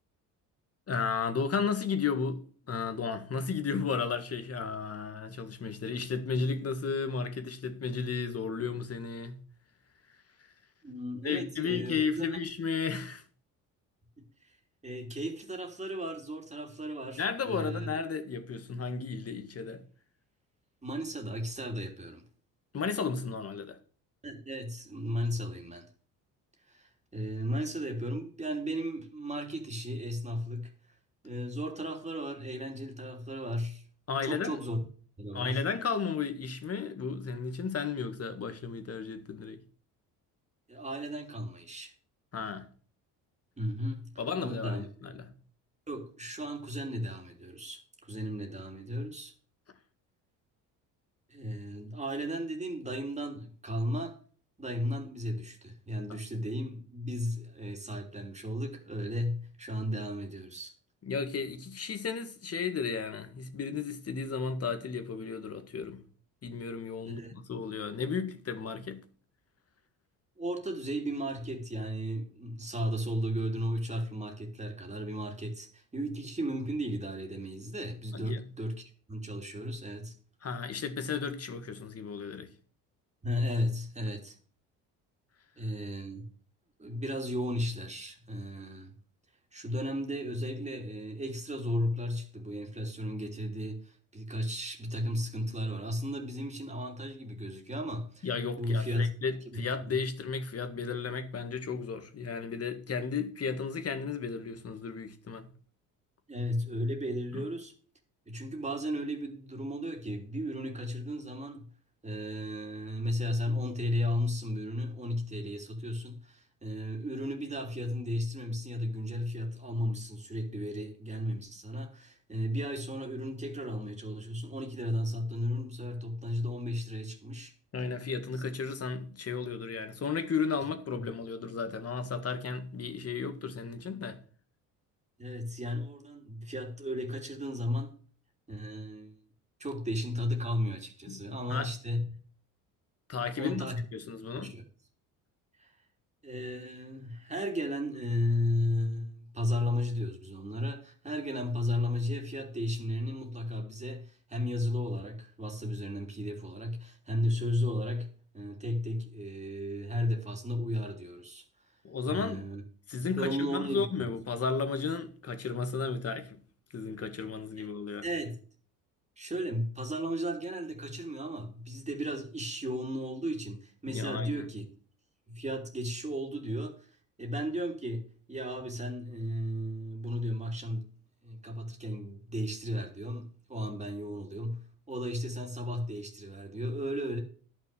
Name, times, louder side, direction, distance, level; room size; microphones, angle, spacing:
voice 1, 0.9-9.4 11.2-13.2 17.2-19.8 22.7-23.8 34.1-34.6 35.3-39.6 42.3-42.7 44.2-45.3 56.1-56.2 61.0-66.0 66.4-69.0 78.1-78.4 80.4-82.5 98.2-105.5 107.3-107.4 127.7-134.2 141.1-141.7 143.1-143.6 143.9-144.5 161.8-162.4 162.9-166.4 166.7-168.1 173.9-174.4, left 5 dB, 40° left, 1.8 m, -34 dB
voice 2, 10.8-12.3 14.2-14.3 14.8-17.9 20.8-22.2 24.2-25.8 26.7-30.7 31.2-33.8 34.2-34.8 35.2-35.6 40.7-41.9 43.6-44.1 44.4-44.9 45.9-49.3 51.3-54.2 54.6-60.7 67.1-67.3 70.4-80.1 83.2-84.4 85.6-86.3 86.8-88.9 89.5-98.3 98.6-99.1 99.4-100.0 106.3-107.7 108.3-111.7 112.0-127.5 135.2-137.9 138.5-139.1 139.6-142.0 143.4-143.8 144.4-144.6 145.6-145.7 146.2-161.4 162.0-162.6 163.2-164.1 167.6-167.7 168.0-168.4 169.2-174.6 175.3-176.9 177.2-180.9 181.2-187.2, equal, 15° right, 3.1 m, -34 dB
11.0 x 6.3 x 6.8 m
supercardioid pair, 80°, 38 cm